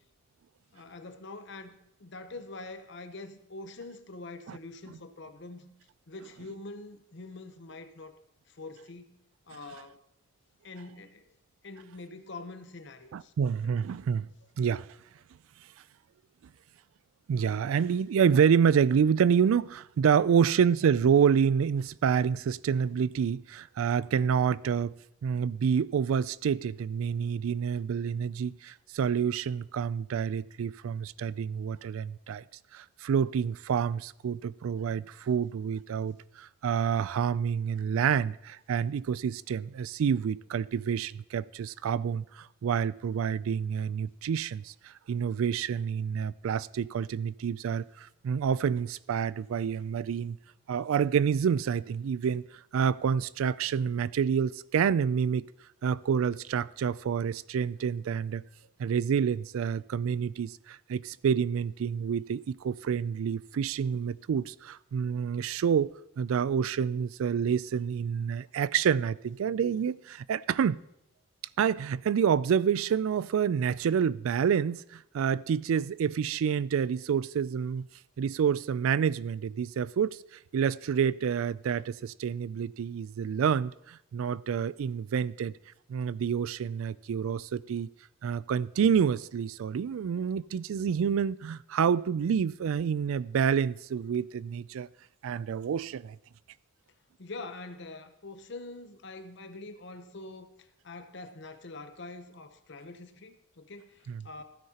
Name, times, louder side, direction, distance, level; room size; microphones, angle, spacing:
voice 1, 0.7-1.7 2.0-5.7 6.1-8.2 8.5-9.2 9.5-10.0 10.6-11.4 11.6-13.3 20.2-20.5 97.2-104.4, left 2 dB, 55° left, 0.8 m, -44 dB
voice 2, 13.1-14.3 14.6-14.9 17.3-25.0 25.2-32.4 32.7-50.4 50.7-52.4 52.7-55.5 55.8-58.4 58.8-65.9 66.2-70.8 71.6-77.9 78.2-80.2 80.5-85.6 85.9-87.9 88.2-94.9 95.2-96.2 104.1-104.2, right 7 dB, 75° right, 0.3 m, -28 dB
15.0 x 9.4 x 2.9 m
head